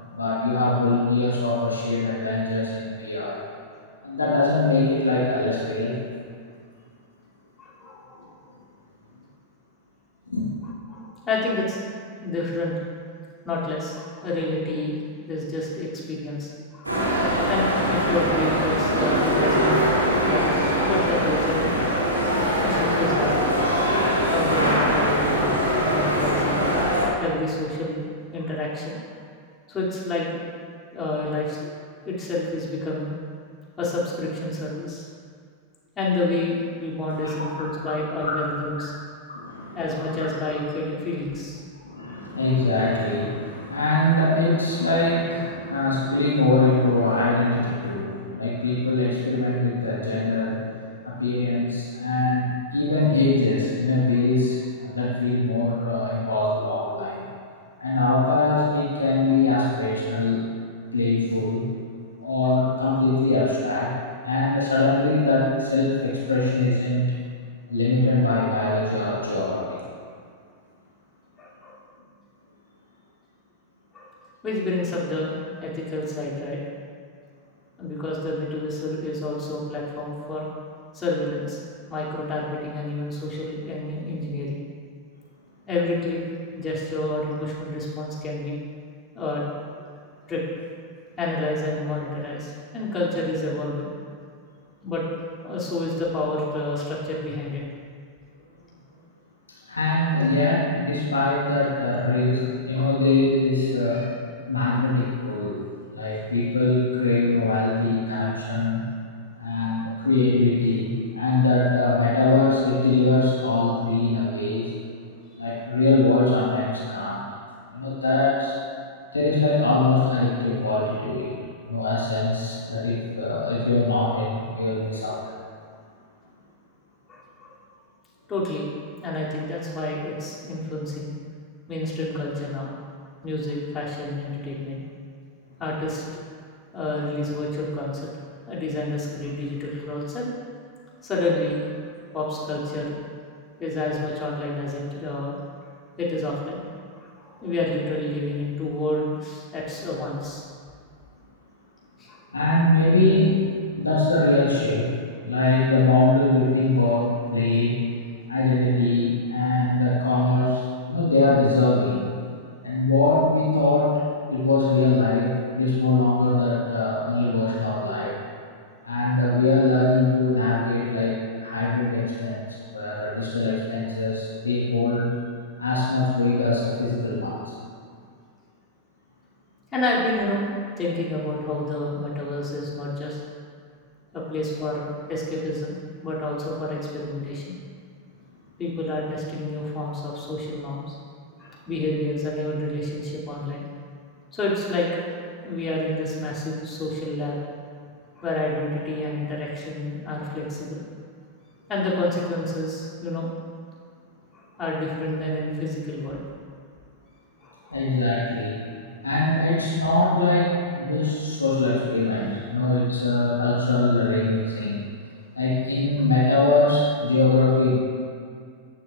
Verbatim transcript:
but you have built years of uh, shared adventures in V R. And that doesn't make it like uh, less real. I think it's different, not less. Reality is just experience. And if your brain gets the investment, yeah, but the present isn't just happening. Every social interaction. So it's like uh, life itself is becoming a subscription service. And the way we bond is influenced by algorithms as much as by fe- feelings. Exactly. And it's like uh, spilling over into identity too. Like people experiment with the gender, appearance, and even ages in a ways that feel more uh, impossible offline. And avatars, it can be aspirational, playful, or completely abstract. And suddenly, that self expression isn't limited by biology or geography. Which brings up the ethical side, right? Because the metaverse is also a platform for surveillance, micro targeting, and even social en- engineering. Every click, gesture, or emotional response can be uh, tricked, analyzed, and monitorized. And culture is evolving, but uh, so is the power uh, structure behind it. And yet despite that uh, risk, you know there is this uh, magnetic pull. Like people crave novelty, connection, and creativity, and that uh, metaverse it delivers all three in a ways like real world sometimes can't. You know that's there is like almost addictive quality to it. You know a sense that if uh, if you're not in, you'll miss out. Totally, and I think that's why it's influencing mainstream culture now. Music, fashion, entertainment, artists uh, release virtual concert, uh, designers create digital clothes, and suddenly pop culture is as much online as it uh, it is offline. We are literally living in two worlds at s- once. And maybe that's the real shift, like the boundaries between both play, identity, and uh, commerce, you know they are dissolving. And what we thought it was real life, it is no longer that uh, only version of life. And uh, we are learning to navigate like hybrid experience where digital experiences they hold as much weight as the physical ones. And I've been, you know, thinking about how the metaverse is not just a place for escapism, but also for experimentation. People are testing new forms of social norms, behaviors, and even relationship online. So it's like we are in this massive social lab where identity and interaction are flexible, and the consequences, you know, are different than in physical world. Exactly. And it's not like just social experiment. You know, it's a cultural remixing. Like in metaverse, geography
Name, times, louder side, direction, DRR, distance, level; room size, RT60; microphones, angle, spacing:
voice 1, 0.1-3.4 4.0-5.9 10.3-10.4 37.2-37.3 39.3-39.8 40.1-40.2 41.8-50.7 51.0-57.2 57.8-60.4 60.9-61.6 62.2-63.9 64.2-67.1 67.7-69.8 99.7-104.1 104.5-105.6 105.9-108.8 109.4-114.7 115.3-117.2 117.7-118.6 119.1-121.3 121.6-125.3 149.6-149.7 152.3-153.3 153.8-154.9 155.2-157.7 158.3-162.1 162.6-164.0 164.3-168.1 168.8-175.1 175.6-177.5 207.7-208.6 209.0-214.8 215.3-217.8, left 3 dB, 80° left, -4 dB, 1.4 m, -22 dB
voice 2, 7.6-8.3 10.9-11.8 12.2-12.7 13.4-15.0 15.3-16.9 17.5-21.7 22.6-23.5 24.3-26.7 27.2-29.2 29.7-30.3 30.9-31.7 32.0-33.1 33.8-35.1 36.0-39.0 39.7-41.6 42.1-42.2 71.4-71.8 73.9-74.1 74.4-76.6 77.8-80.5 80.9-81.6 81.9-84.5 85.7-86.2 86.5-88.5 89.1-89.4 90.3-90.4 91.2-93.9 94.8-95.0 95.4-97.6 103.0-103.1 109.6-109.8 127.1-127.5 128.3-128.7 129.0-131.1 131.7-132.7 133.2-134.8 135.6-136.0 136.7-138.1 138.5-140.3 141.0-141.7 142.1-143.0 143.6-145.7 146.0-146.6 147.0-150.4 152.0-152.4 179.7-180.5 180.8-183.2 184.1-185.8 186.0-187.5 188.6-190.9 191.4-193.6 194.3-197.4 198.2-200.8 201.7-203.3 204.3-206.2 207.4-207.9, left 2 dB, 20° left, -6 dB, 2.7 m, -29 dB
sound 1, 16.8-27.1, equal, 80° right, 2.0 m, -22 dB
14.5 x 9.2 x 2.5 m, 2.2 s
figure-of-eight pair, 90°, 0 cm